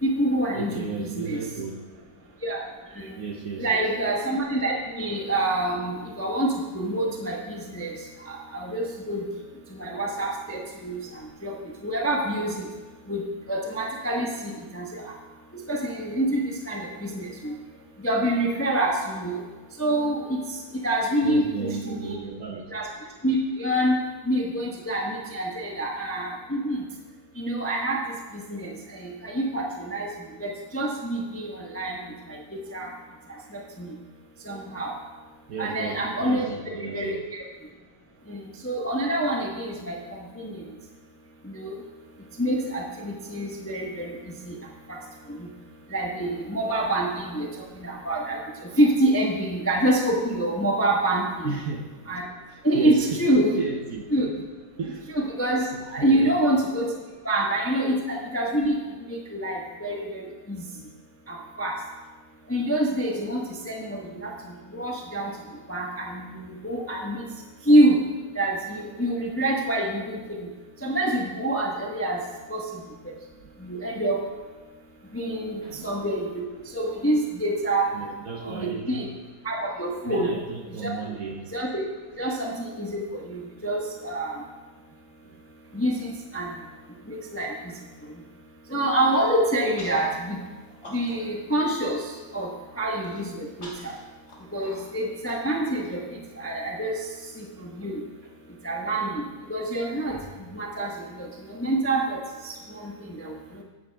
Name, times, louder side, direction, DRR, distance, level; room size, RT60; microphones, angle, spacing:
voice 1, 0.0-1.4 2.4-2.6 3.0-3.1 3.6-7.9 8.3-9.2 9.7-11.0 11.4-11.6 11.8-12.7 13.1-15.0 15.7-17.5 18.0-19.4 19.8-20.2 20.8-22.2 22.7-22.9 23.2-23.9 24.2-26.8 27.4-28.7 29.0-30.1 30.4-32.0 32.3-32.9 33.8-33.9 34.4-34.9 35.6-36.5 36.8-37.2 38.3-40.6 41.4-41.8 42.4-44.1 44.5-44.6 44.9-45.0 45.3-45.4 45.9-47.5 47.8-48.4 48.8-51.5 52.1-52.2 52.6-53.6 54.1-54.3 55.4-56.9 57.2-58.8 59.1-60.2 60.5-60.6 61.3-61.8 62.5-64.3 64.7-65.3 65.7-67.3 67.7-68.0 68.3-70.4 70.8-72.2 72.5-72.6 73.6-74.2 75.1-76.4 76.7-77.9 78.4-79.1 79.4-80.3 80.8-81.0 81.5-81.9 82.2-84.4 85.7-86.5 87.1-87.5 88.7-90.4 90.9-92.5 92.8-93.9 94.5-96.9 97.4-98.0 98.6-99.2 99.5-100.2 100.5-100.9 101.2-102.9 103.2-103.6, right 1 dB, 10° left, 0 dB, 0.6 m, -26 dB
voice 2, 0.5-1.8 3.2-3.8 21.2-22.7 35.5-37.3 51.4-54.5 54.8-55.1 55.7-56.5 73.4-73.5 75.6-75.9 77.9-79.2 80.0-81.5 85.2-85.4 85.6-85.8 98.2-98.3, right 5 dB, 55° right, 3 dB, 1.0 m, -34 dB
Human voice, 89.1-89.3 89.8-90.1 90.4-91.4 91.7-91.8 92.1-92.5 93.0-95.9, left 1 dB, 35° left, 2.2 m, -46 dB
13.0 x 9.3 x 3.4 m, 1.3 s
omnidirectional pair, 2.1 m